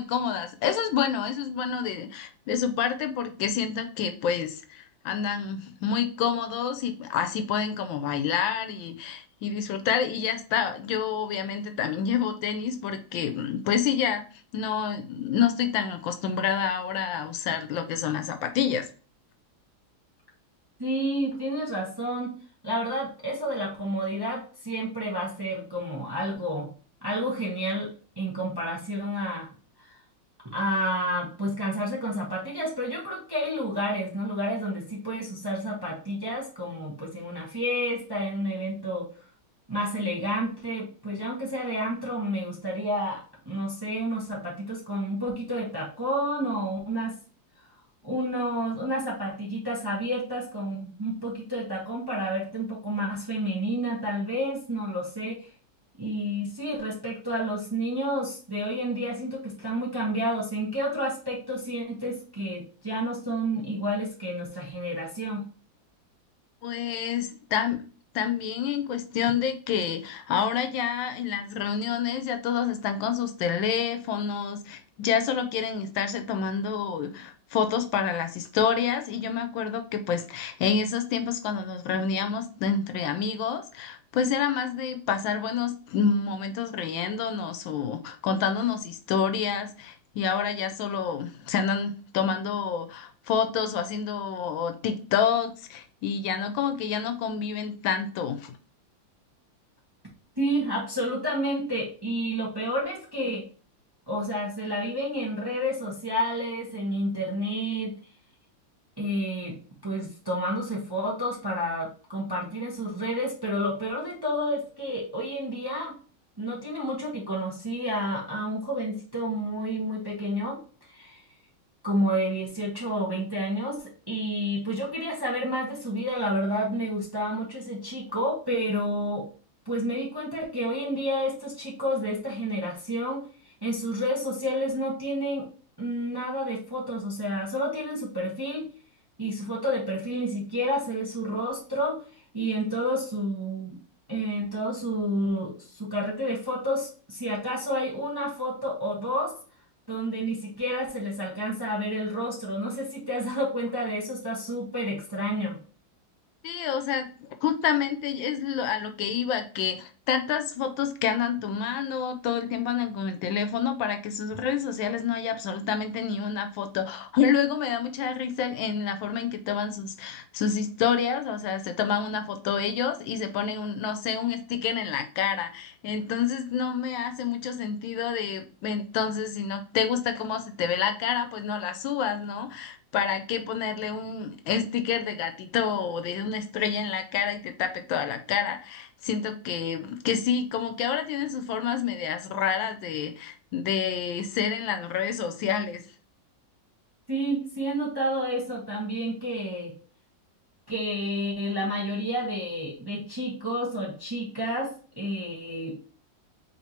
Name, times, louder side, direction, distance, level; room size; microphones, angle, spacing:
voice 1, 0.0-14.2 14.5-18.9 66.6-67.8 68.1-98.5 156.4-157.1 157.4-195.8, left 7 dB, 80° left, 1.3 m, -28 dB
voice 2, 20.8-22.3 22.6-26.7 27.0-29.5 29.8-30.0 30.4-39.1 39.7-47.1 48.0-55.5 56.0-65.4 100.4-103.5 104.1-107.9 109.0-109.6 109.8-115.9 116.4-120.6 120.9-121.2 121.8-129.3 129.7-133.2 133.6-135.5 135.8-138.7 139.2-142.0 142.3-143.8 144.1-149.3 149.9-155.6 197.1-199.7 200.7-205.9, equal, 15° right, 0.8 m, -30 dB
4.2 x 3.7 x 2.9 m
omnidirectional pair, 2.1 m